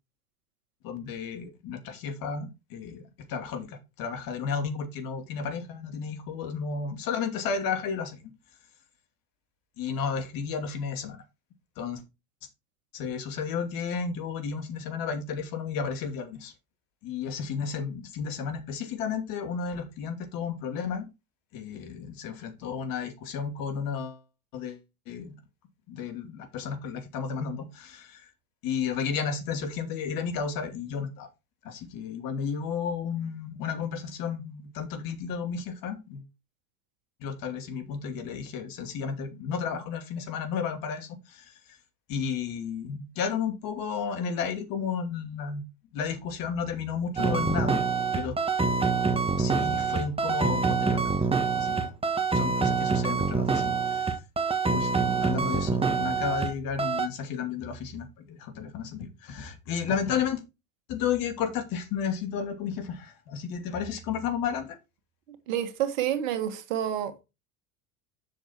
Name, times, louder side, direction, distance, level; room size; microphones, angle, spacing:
voice 1, 0.8-3.0 3.3-8.2 9.8-11.2 11.8-12.0 12.9-16.5 17.0-21.1 21.5-24.2 24.5-24.8 25.1-25.4 25.9-28.3 28.6-31.3 31.6-36.2 37.2-41.6 42.1-45.6 45.9-47.8 48.1-48.4 49.4-51.2 51.5-51.9 52.3-54.1 54.7-54.9 55.2-60.4 60.9-64.8, left 6 dB, 55° left, 2.6 m, -32 dB
sound 1, 47.2-56.5 56.8-57.1, right 4 dB, 15° right, 1.3 m, -26 dB
voice 2, 65.3-67.2, right 10 dB, 70° right, 1.8 m, -30 dB
7.7 x 6.3 x 4.5 m
hypercardioid pair, 80°, 41 cm